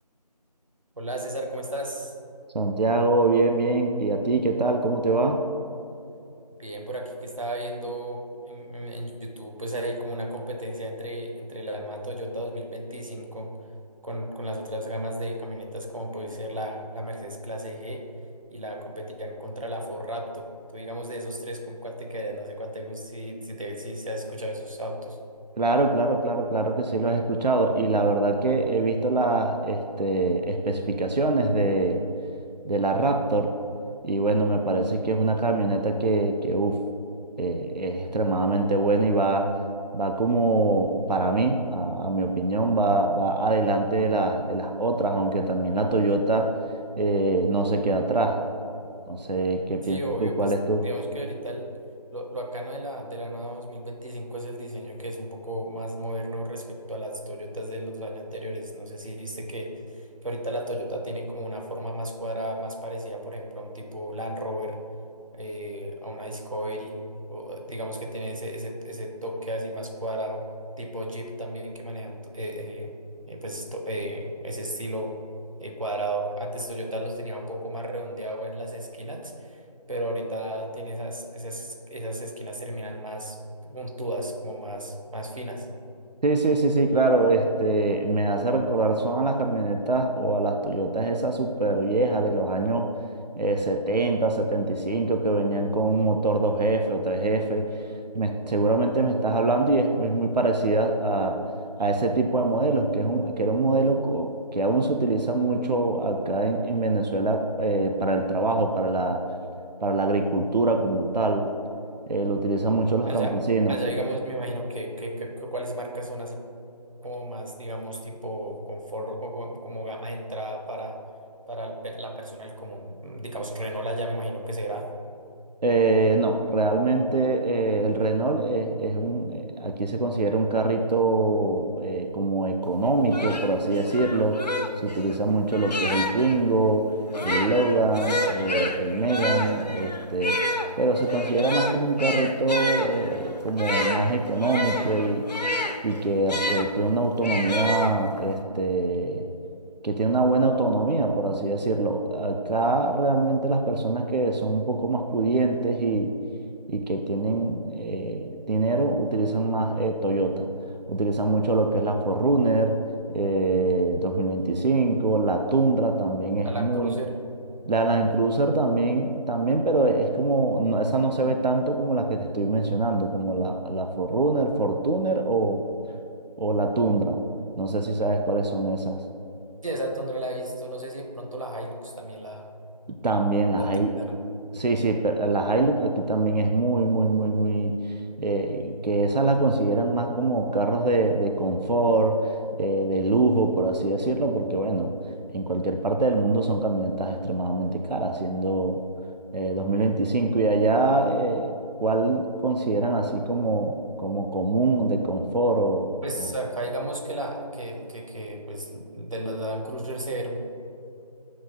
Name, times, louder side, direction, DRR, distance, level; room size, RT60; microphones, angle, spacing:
voice 1, 1.0-2.1 6.6-13.5 14.0-18.0 18.5-20.5 20.7-25.2 49.8-50.5 50.8-51.7 52.1-64.8 65.3-67.0 67.3-70.4 70.8-72.9 73.3-75.2 75.6-79.6 79.9-83.4 83.6-85.7 113.0-113.4 113.7-116.4 117.0-121.0 121.5-124.9 166.4-167.1 179.6-182.5 183.6-183.7 184.0-184.1 206.0-210.4, right 1 dB, 55° right, 2 dB, 0.8 m, -34 dB
voice 2, 2.5-5.4 25.6-32.0 32.6-33.5 34.0-36.8 37.4-39.5 39.9-46.6 47.0-48.4 49.1-50.8 86.2-92.9 93.4-97.8 98.1-101.4 101.8-109.2 109.8-111.5 112.1-113.8 125.6-134.4 134.8-136.9 137.2-140.4 140.8-145.3 145.8-149.3 149.8-156.1 156.7-160.5 160.9-162.8 163.1-167.0 167.7-175.7 176.4-177.2 177.5-179.0 183.0-183.9 184.5-195.0 195.3-198.8 199.3-205.9 206.2-206.3, right 2 dB, 90° right, 4 dB, 0.5 m, -24 dB
sound 1, 132.7-132.8 133.1-136.4 137.1-146.7 147.2-148.3, left 1 dB, 75° left, 0.5 m, -29 dB
7.2 x 6.1 x 2.3 m, 2.7 s
figure-of-eight pair, 175°, 21 cm